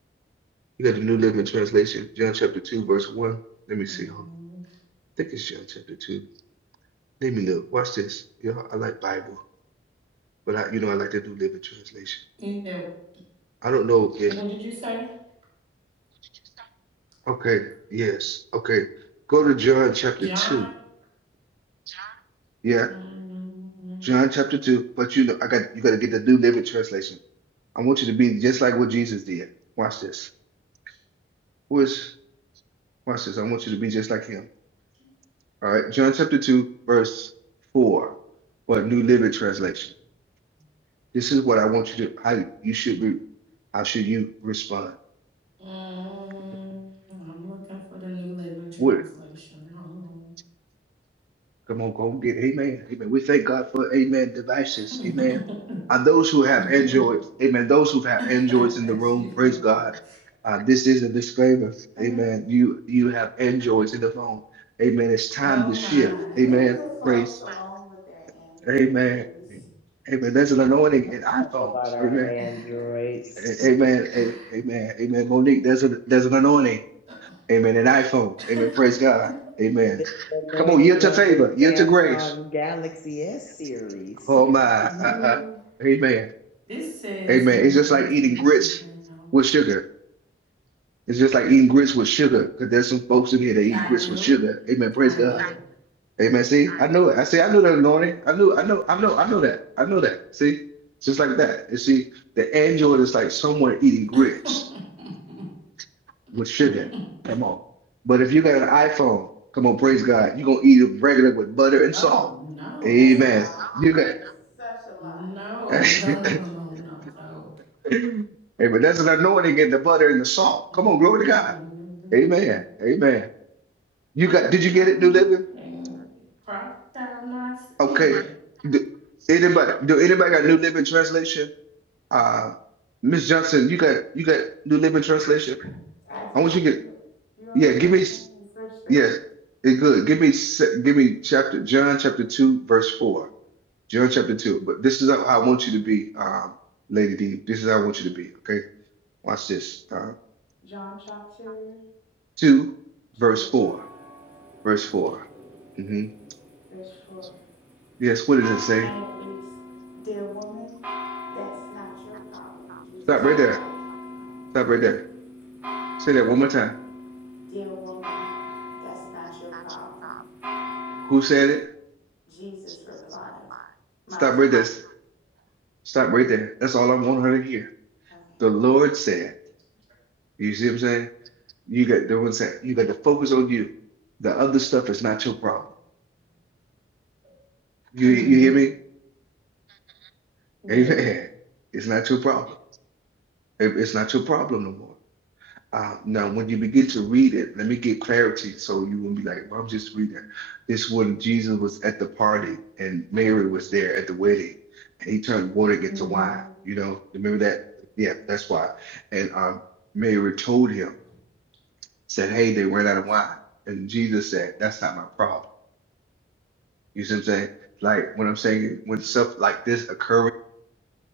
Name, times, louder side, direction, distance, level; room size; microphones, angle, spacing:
voice 1, 0.8-3.4 3.7-4.2 5.2-6.2 7.2-9.4 10.5-12.2 13.6-14.3 17.3-18.9 19.3-20.7 21.9-22.1 22.6-23.0 24.0-27.2 27.8-29.5 29.8-30.3 31.7-32.1 33.1-34.4 35.6-37.3 37.7-38.1 38.7-39.9 41.1-43.2 43.7-44.9 48.8-49.1 51.7-55.4 55.9-59.9 60.4-61.7 62.0-64.4 64.8-66.1 66.4-66.8 67.1-67.3 68.7-69.2 70.1-71.7 72.0-72.3 73.4-76.8 77.5-79.3 79.6-80.0 80.6-82.3 84.3-85.4 85.8-86.3 87.3-88.8 89.3-89.9 91.1-95.5 96.2-100.6 101.0-102.1 102.4-104.6 106.3-106.9 107.3-107.6 108.1-109.3 109.5-112.3 112.8-114.2 115.7-116.4 117.8-118.3 118.6-121.6 122.1-123.3 124.2-125.4 127.8-128.2 128.6-128.9 129.3-131.5 132.1-132.6 133.0-135.4 136.4-136.8 137.5-138.2 138.9-139.2 139.6-143.3 143.9-146.5 146.9-148.7 149.2-150.1 152.4-152.7 153.2-153.8 154.6-155.2 155.8-156.1 158.0-158.9 163.1-163.6 164.5-165.0 166.0-166.8 171.1-171.7 174.2-174.8 175.9-177.7 178.4-179.3 180.4-181.1 181.7-183.7 184.2-185.7 187.9-188.7 190.7-191.3 191.7-192.5 193.6-194.9 195.7-204.5 205.0-207.6 208.0-209.6 209.9-210.9 212.1-213.4 213.7-215.4 217.0-217.5 217.8-220.3, right 5 dB, 60° right, 0.3 m, -20 dB
voice 2, 3.9-4.8 12.4-12.9 14.3-15.1 20.2-20.8 22.9-24.1 35.0-35.1 45.6-50.3 54.7-55.8 56.5-57.0 58.2-60.2 62.0-62.4 65.4-66.6 72.4-72.9 74.1-74.5 77.1-77.4 78.4-79.4 79.9-80.0 84.8-85.6 86.7-89.3 93.6-94.4 95.0-95.6 104.1-105.5 106.6-107.4 111.9-113.3 115.0-117.6 120.7-122.6 124.2-128.3 187.2-187.3 188.0-188.6 190.6-190.9 205.9-206.4 214.8-215.0, equal, 35° right, 3.9 m, -35 dB
voice 3, 65.9-69.6 113.0-113.7 113.9-114.2 114.6-115.8 116.1-116.3 116.6-116.8 135.1-135.7 136.0-136.9 137.4-139.0 150.6-151.8 153.1-153.6 156.7-157.4 158.8-159.5 159.9-160.8 161.3-163.6 164.2-164.3 167.5-168.3 168.8-170.2 172.3-173.5 174.1-174.6 178.1-178.4, left 1 dB, 65° left, 4.5 m, -38 dB
voice 4, 71.4-73.8 80.3-84.3 85.0-85.1, left 2 dB, 45° left, 0.7 m, -29 dB
sound 1, 153.6-171.6, left 1 dB, 10° right, 2.2 m, -38 dB
11.5 x 10.5 x 3.5 m
head